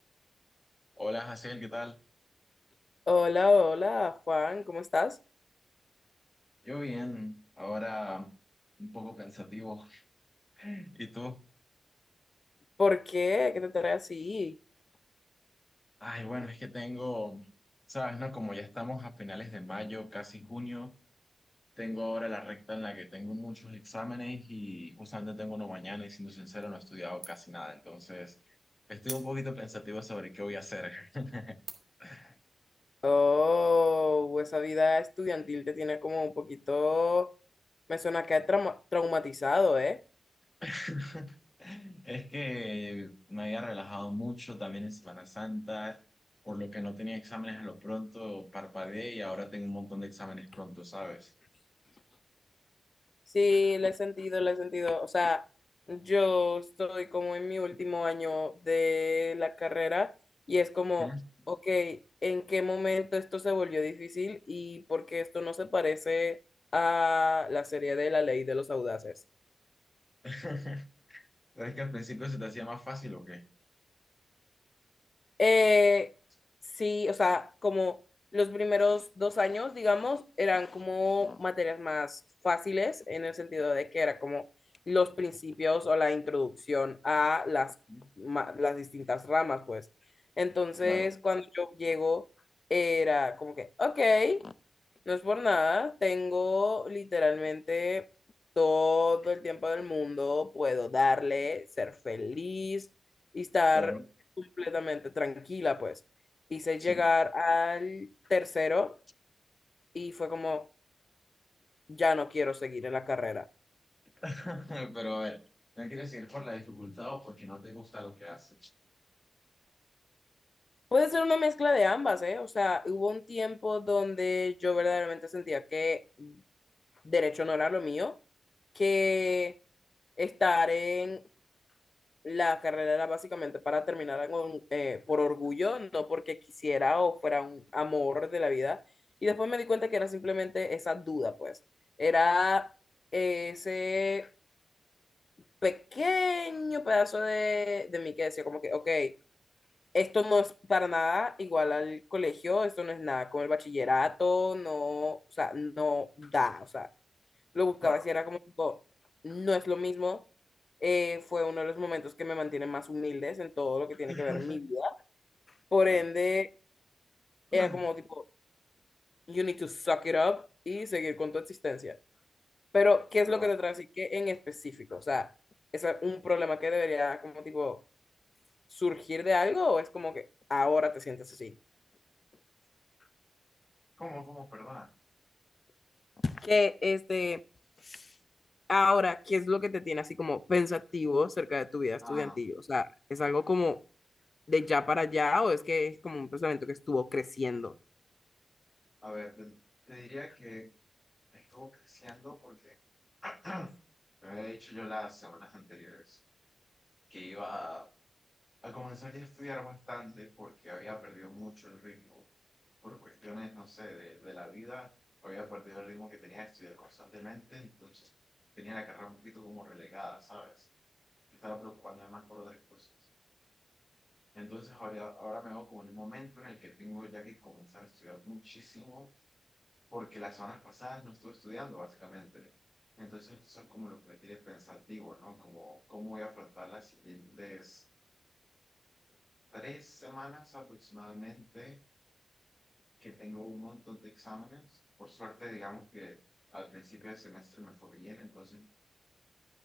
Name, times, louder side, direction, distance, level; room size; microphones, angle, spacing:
voice 1, 1.0-2.0 6.6-8.3 8.8-10.0 10.6-11.4 16.0-17.5 17.9-20.9 21.8-28.4 28.9-31.6 32.0-32.4 40.6-46.0 46.4-51.3 57.7-57.9 61.0-61.2 70.2-71.3 71.5-73.4 87.9-88.1 90.8-91.1 103.7-104.0 106.8-107.0 114.2-115.4 115.8-118.7 157.8-158.1 164.1-164.6 165.9-166.0 167.5-167.8 173.3-173.5 184.0-184.9 192.0-192.4 199.0-199.6 199.9-200.7 201.3-202.8 203.2-203.7 204.2-206.2 207.1-207.9 208.6-212.3 212.8-214.9 215.2-218.1 218.6-220.7 221.3-222.9 224.3-229.1 229.9-232.5 233.0-237.9 239.5-241.8 243.0-246.2 246.5-248.7, left 1 dB, 20° left, 1.4 m, -42 dB
voice 2, 3.1-5.2 12.8-14.6 33.0-37.3 37.9-40.0 53.3-55.5 55.9-60.1 60.5-61.1 61.5-66.4 66.7-69.1 75.4-76.1 76.8-78.0 78.3-84.5 84.9-87.7 88.2-89.9 90.4-92.2 92.7-94.5 95.1-98.1 98.6-102.8 103.3-103.9 104.6-106.0 106.5-108.9 109.9-110.7 111.9-113.5 120.9-126.4 127.0-128.2 128.8-129.5 130.2-131.2 132.2-138.8 139.2-141.6 142.0-142.7 143.1-144.3 145.6-149.1 149.9-156.9 157.5-158.8 159.2-160.2 160.8-164.9 165.7-166.5 167.5-167.9 169.3-172.0 172.7-175.3 175.7-177.8 178.8-181.5 186.2-187.4 187.9-188.0 188.7-193.8 194.5-197.7, left 4 dB, 45° left, 0.6 m, -29 dB
sound 1, 26.6-27.0 27.2-27.6 28.0-28.1 29.0-29.7 30.4-30.5 31.0-31.2 31.6-32.1, right 4 dB, 60° right, 2.6 m, -45 dB
14.0 x 6.1 x 6.5 m
wide cardioid pair, 95°, 0 cm